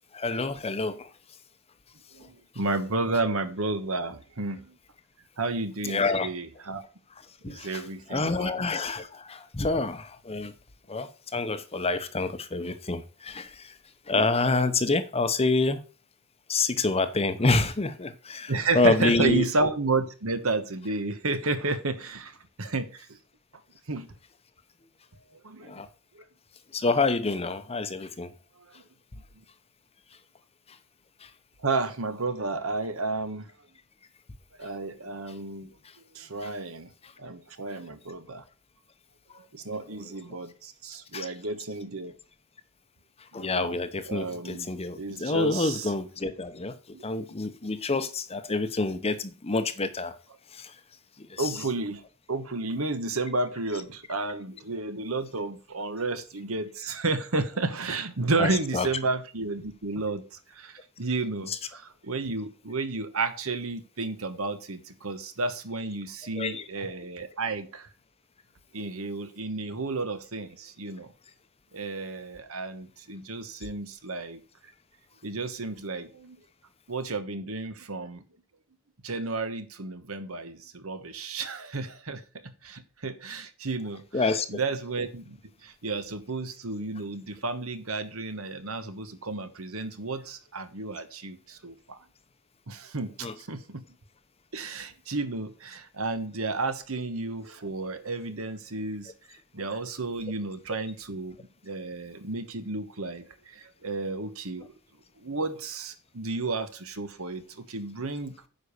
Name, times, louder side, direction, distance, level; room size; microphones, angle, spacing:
voice 1, 0.1-1.1 5.8-6.3 7.4-7.8 8.1-10.5 10.9-13.7 14.1-15.8 16.5-19.5 25.6-25.9 26.7-28.3 31.2-31.3 41.1-41.3 43.3-46.8 47.0-50.1 50.5-50.7 51.3-51.5 58.4-58.9 61.5-61.6 66.4-66.6 84.1-84.6 93.2-93.3, left 3 dB, 30° left, 0.8 m, -27 dB
voice 2, 2.1-4.7 5.4-6.8 7.4-8.7 18.5-23.1 23.9-24.1 25.3-25.8 26.2-26.3 28.7-28.8 31.6-33.5 34.6-35.7 36.1-36.9 37.2-38.4 39.3-42.1 43.3-43.8 44.1-44.7 45.0-45.9 46.9-47.0 51.4-52.0 52.3-60.2 60.5-67.9 68.7-71.1 71.7-74.4 75.2-76.4 76.9-78.2 79.0-92.0 92.7-93.9 94.5-104.7 105.2-108.5, right 3 dB, 70° right, 1.3 m, -32 dB
9.6 x 5.3 x 6.7 m
head